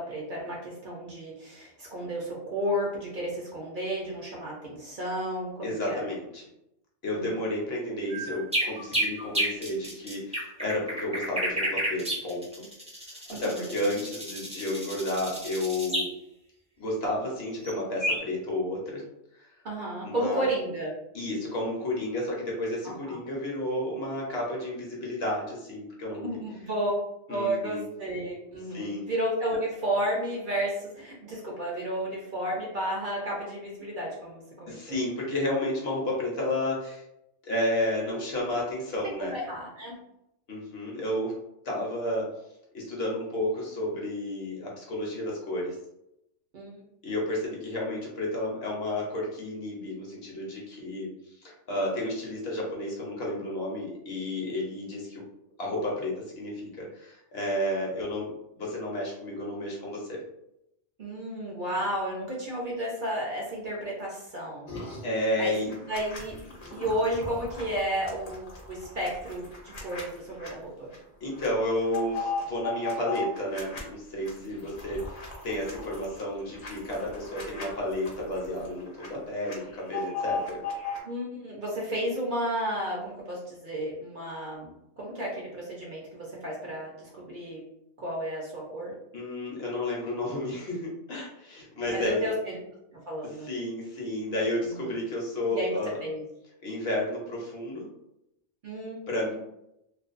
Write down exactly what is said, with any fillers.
preto, era uma questão de esconder o seu corpo, de querer se esconder, de não chamar atenção, como que era? Exatamente. Eu demorei pra entender isso, eu consegui me convencer de que era porque eu gostava de roupa preta e ponto. Até porque antes de de eu engordar, eu gostava sim de ter uma peça preta ou outra, Aham, como ma coringa. isso, como um coringa, só que depois esse Aham. coringa virou uma capa de invisibilidade, assim, porque eu não me Boa, boa, uhum, gostei. Uhum. sim. Virou seu uniforme versus desculpa, virou uniforme barra capa de invisibilidade, como você comentou. Sim, porque realmente uma roupa preta ela, eh, não chama a Não tem atenção, como né. errar, né. Uhum. Eu estava estudando um pouco sobre a psicologia das cores. Uhum. E eu percebi que realmente o preto ela é uma cor que inibe, no sentido de que, hã, tem um estilista japonês que eu nunca lembro o nome, e ele disse que o a roupa preta significa, eh, eu não você não mexe comigo, eu não mexo com você. Hum, uau, eu nunca tinha ouvido essa essa interpretação. É, Mas e daí e hoje como que é o o espectro de cores do seu guarda-roupa? então, eu vou na minha paleta, né, não sei se você tem essa informação de que cada pessoa tem uma paleta baseada no tom da pele, do cabelo, etcétera. Hum, você fez uma como que eu posso dizer? Uma como que é aquele procedimento que você faz pra descobrir qual é a sua cor? Hum, eu não lembro o nome. Mas Mas eu é eu sei do que você tá falando. sim, sim. Daí eu Uhum. descobri que eu E sou, aí você hã, fez? inverno profundo. Hum. Pra mim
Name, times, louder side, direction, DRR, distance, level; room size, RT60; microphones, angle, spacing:
voice 1, 0.0-6.0 7.1-7.4 13.3-13.8 19.6-20.9 22.8-23.2 26.1-26.9 27.3-34.8 39.2-40.0 46.5-46.7 61.0-64.7 65.4-65.5 65.9-66.3 66.7-70.9 74.5-74.7 81.0-87.6 88.0-88.9 91.9-92.3 93.1-93.5 94.6-95.0 95.5-95.7 96.0-96.2 98.6-99.0, right 1 dB, 55° right, -4 dB, 0.6 m, -32 dB
voice 2, 5.6-6.5 7.0-12.7 13.4-16.1 16.8-19.0 19.4-19.5 20.0-20.4 21.1-26.4 27.3-27.8 28.7-29.0 34.7-37.0 37.4-39.3 40.5-41.3 41.6-42.3 42.7-45.8 47.0-51.1 51.4-55.2 55.6-60.2 65.0-65.7 71.2-80.6 89.1-92.3 93.4-96.0 96.6-97.9 99.1-99.3, left 1 dB, 60° left, -3 dB, 0.9 m, -31 dB
Content warning, 8.1-16.1 17.6-17.7 18.0-18.2, right 1 dB, 10° right, 0.4 m, -31 dB
sound 1, 64.7-65.0 65.4-70.5 70.9-71.0 71.3-73.8 74.2-79.1 79.3-81.0, left 4 dB, 45° left, 0.5 m, -37 dB
2.5 x 2.2 x 2.5 m, 0.83 s
omnidirectional pair, 1.2 m